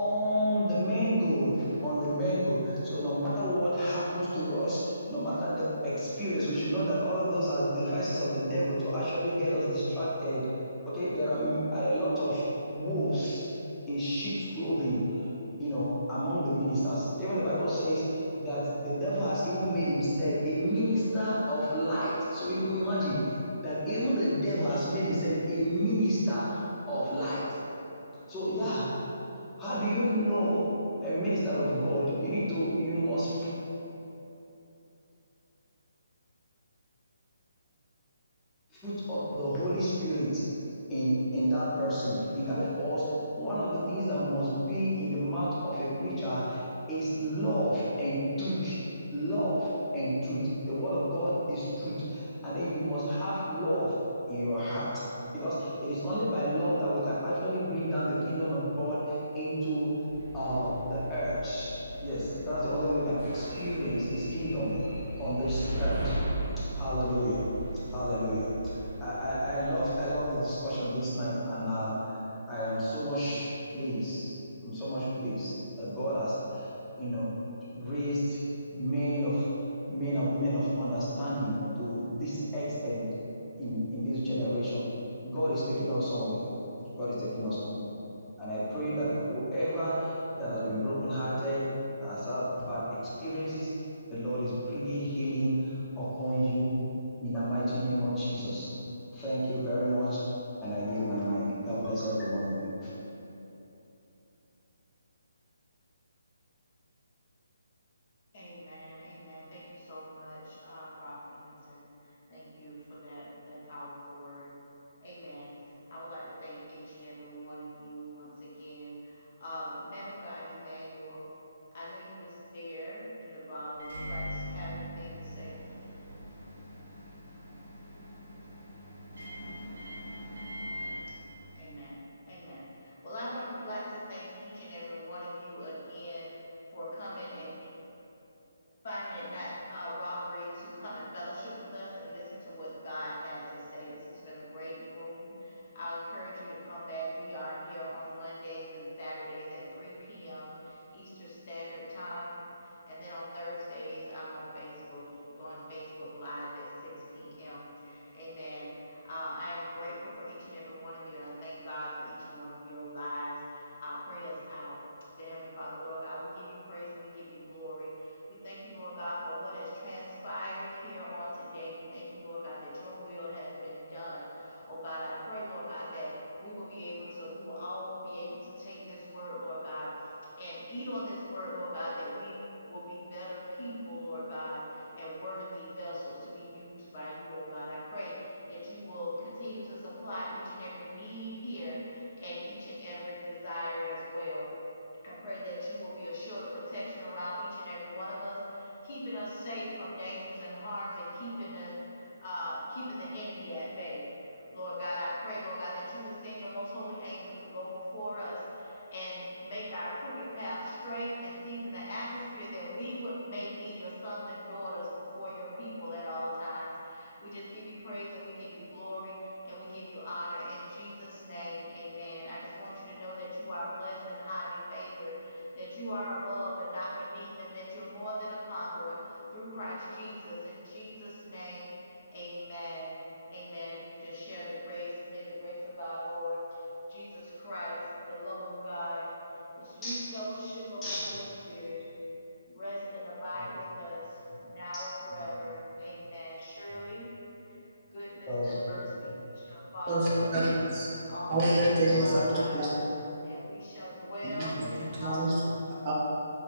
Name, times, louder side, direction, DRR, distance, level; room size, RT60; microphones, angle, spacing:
voice 1, 0.0-10.5 10.8-13.5 13.9-15.3 15.6-23.3 23.6-27.5 28.3-28.9 29.5-30.8 31.0-33.5 38.8-40.4 40.9-48.8 49.1-55.0 55.3-60.0 60.3-66.2 66.7-67.5 67.9-74.3 74.6-76.7 77.0-77.4 77.7-78.5 78.7-79.5 79.9-83.1 83.6-84.9 85.2-86.4 87.0-87.9 88.4-91.7 92.0-93.7 94.1-96.8 97.2-98.7 99.1-100.2 100.6-102.9 239.8-239.9 240.8-241.0 246.7-246.8 248.3-248.6 250.0-250.2 251.9-252.2 254.5-254.8, equal, 15° left, -11 dB, 0.8 m, -30 dB
sound 1, 60.1-70.2, right 1 dB, 15° right, 0.9 m, -37 dB
voice 2, 108.3-111.8 112.3-114.5 115.0-121.3 121.7-125.6 131.5-136.3 136.7-137.7 138.8-152.4 152.6-164.8 165.2-182.4 182.7-194.5 195.0-204.0 204.5-233.0 233.3-239.1 239.6-241.8 242.5-247.1 247.5-247.6 247.9-250.3 251.1-252.7 253.2-255.9, equal, 40° left, -7 dB, 0.7 m, -40 dB
Microwave oven, 123.7-131.9, equal, 55° right, 0.9 m, -42 dB
voice 3, 249.9-250.9 251.3-252.1 252.5-252.7 254.2-254.4 255.0-255.3 255.8-255.9, right 1 dB, 30° right, -6 dB, 0.5 m, -27 dB
2.9 x 2.4 x 3.4 m, 2.9 s
figure-of-eight pair, 140°, 0 cm